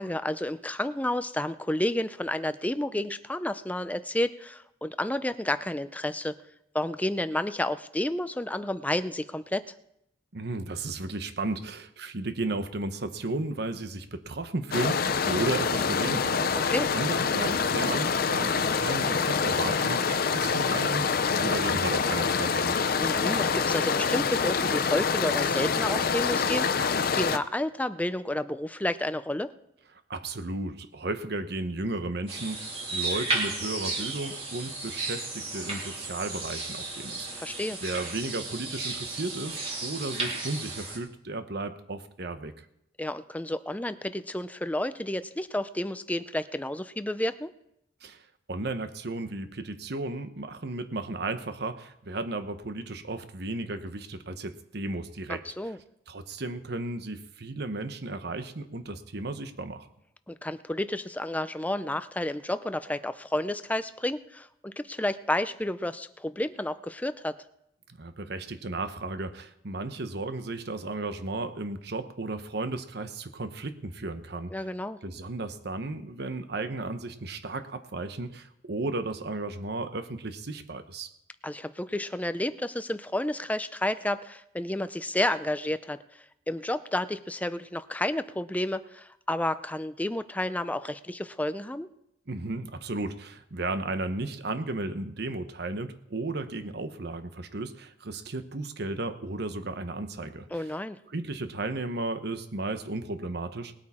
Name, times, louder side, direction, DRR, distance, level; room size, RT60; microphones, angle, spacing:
voice 1, 0.0-6.3 6.7-9.6 16.5-16.9 23.0-29.5 37.4-37.8 43.0-47.5 55.3-55.8 60.3-67.4 74.5-75.0 81.4-91.9 100.5-101.0, left 1 dB, 10° left, 12 dB, 0.5 m, -31 dB
voice 2, 10.3-22.8 30.1-37.5 37.8-42.5 48.0-48.2 48.5-55.4 56.1-59.9 68.0-74.6 75.0-81.1 92.3-100.5 101.1-103.7, right 2 dB, 60° right, 10 dB, 1.0 m, -34 dB
sound 1, 14.7-27.4, left 5 dB, 50° left, 0.6 m, -26 dB
sound 2, 32.3-41.0, right 3 dB, 30° right, 3.5 m, -34 dB
20.0 x 8.6 x 4.3 m, 0.81 s
head